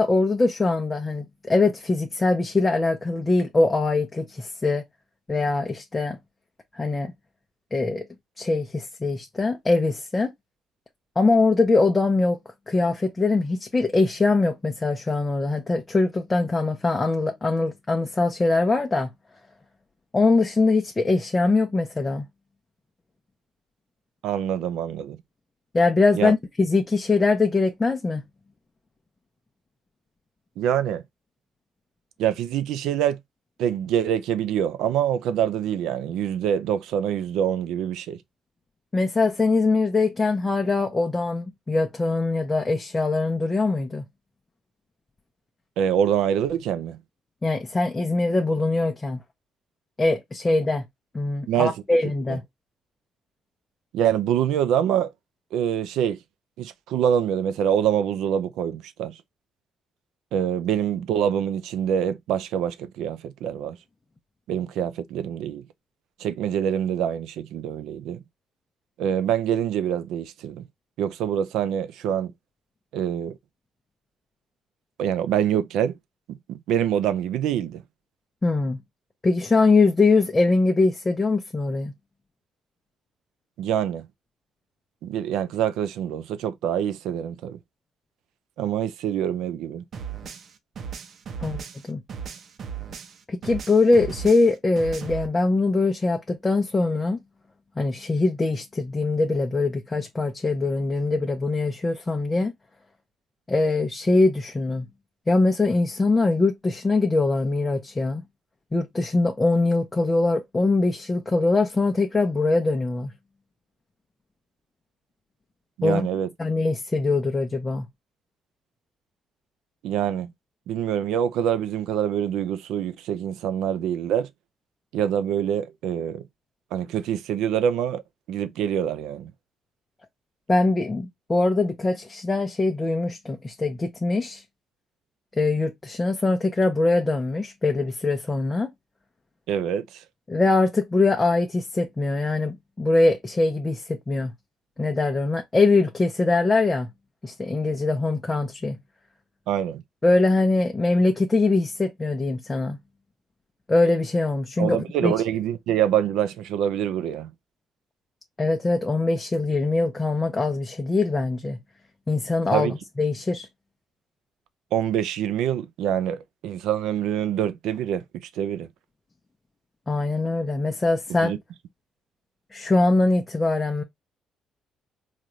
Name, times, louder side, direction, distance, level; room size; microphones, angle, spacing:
voice 1, 0.0-4.8 5.3-6.2 6.7-7.1 7.7-8.0 8.4-10.3 11.2-12.4 12.7-19.1 20.1-22.2 25.7-28.2 38.9-44.1 47.4-49.2 50.0-50.8 51.1-52.4 78.4-78.8 79.2-81.9 91.4-92.0 93.3-97.2 97.8-102.5 103.5-104.9 105.3-108.2 108.7-113.1 115.8-116.1 116.4-117.9 130.5-134.4 135.4-138.7 140.3-144.3 144.8-146.9 147.2-148.8 150.0-152.8 153.7-155.1 158.4-161.6 162.1-163.5 169.9-171.4 172.5-173.8, left 3 dB, 25° left, 0.7 m, -22 dB
voice 2, 24.2-25.2 26.1-26.3 30.6-31.0 32.2-33.2 33.6-38.2 45.8-47.0 51.5-51.7 52.3-52.4 53.9-55.1 55.5-56.2 56.6-59.2 60.3-63.8 64.5-65.6 66.2-68.2 69.0-70.6 71.0-72.3 72.9-73.4 75.0-75.9 76.3-77.8 83.6-84.1 85.0-87.6 88.6-89.8 115.8-116.3 119.8-120.3 120.7-124.3 124.9-126.2 126.7-128.0 128.3-129.3 139.5-140.0 149.5-149.8 154.6-157.3 162.5-162.7 164.7-168.7 171.2-171.4, right 9 dB, 90° right, 0.5 m, -25 dB
sound 1, 89.9-93.2 93.4-95.3, right 7 dB, 60° right, 0.7 m, -36 dB
4.1 x 2.5 x 3.1 m
cardioid pair, 90°, 0 cm